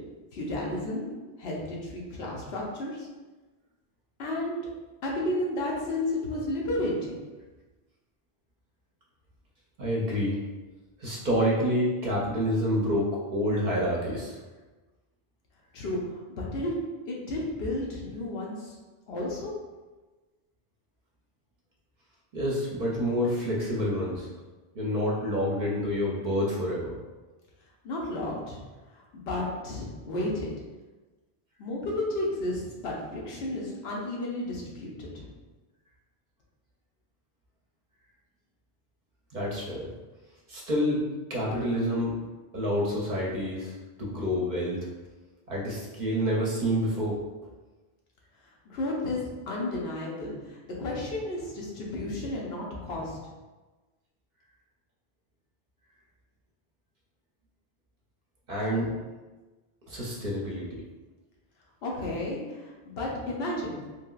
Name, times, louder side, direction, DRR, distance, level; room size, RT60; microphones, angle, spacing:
voice 1, 0.3-1.1 1.4-3.1 4.2-4.6 5.0-7.2 15.7-16.7 17.1-18.8 19.1-19.5 27.8-28.6 28.9-30.5 31.6-35.3 48.6-53.2 61.8-63.8, left 1 dB, 80° left, -3 dB, 1.0 m, -32 dB
voice 2, 9.8-10.4 11.0-14.4 22.3-24.3 24.7-27.0 39.3-39.9 40.5-42.2 42.5-44.9 45.5-47.2 58.5-58.9 59.9-60.8, equal, 50° right, -4 dB, 0.7 m, -28 dB
3.2 x 2.8 x 2.3 m, 1.2 s
omnidirectional pair, 1.0 m